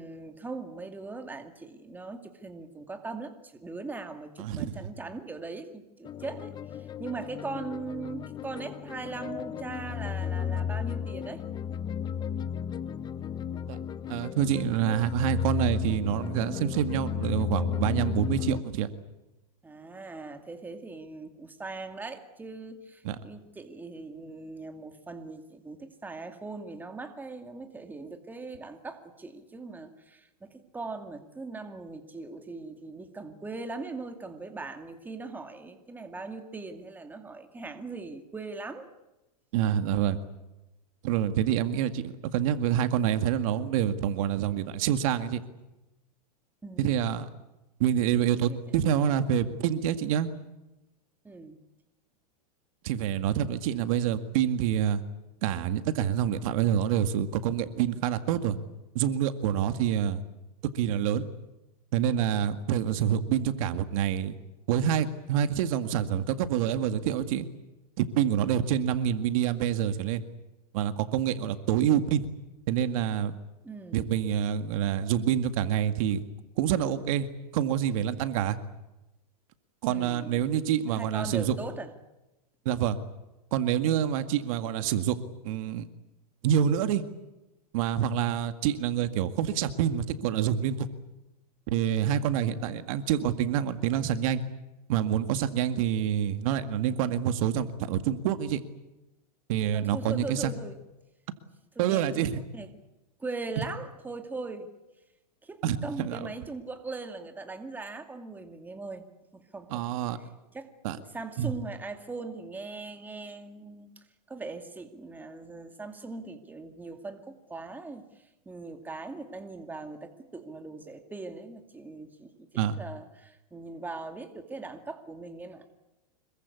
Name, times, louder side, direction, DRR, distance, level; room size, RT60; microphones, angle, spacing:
voice 1, 0.0-11.4 19.6-38.9 46.6-47.1 48.5-48.6 51.2-51.6 73.6-74.1 79.9-80.4 80.9-81.9 99.7-100.7 101.8-102.7 103.2-104.7 105.4-109.0 109.3-109.9 110.5-110.7 111.0-122.5 122.8-125.7, right 3 dB, 10° right, 6 dB, 2.4 m, -40 dB
voice 2, 4.4-4.8 13.7-13.8 14.1-18.9 23.0-23.2 39.5-40.2 41.0-45.4 46.8-47.3 47.8-50.3 52.8-55.0 55.4-58.6 58.9-60.2 60.7-61.2 61.9-64.4 64.7-67.5 68.0-70.2 70.7-72.2 72.7-73.3 73.9-76.2 76.6-77.3 77.5-78.6 79.8-81.6 82.7-83.0 83.5-85.2 85.4-85.9 86.4-87.0 87.7-90.9 91.7-94.4 94.9-98.6 99.5-100.5 101.8-102.4 105.6-106.3 109.7-110.2 110.8-111.0 111.4-111.5 122.6-122.7, right 9 dB, 55° right, 10 dB, 2.0 m, -27 dB
sound 1, 6.0-18.6, left 8 dB, 20° left, 1.0 m, -34 dB
26.0 x 22.5 x 8.4 m, 0.98 s
supercardioid pair, 140°, 20 cm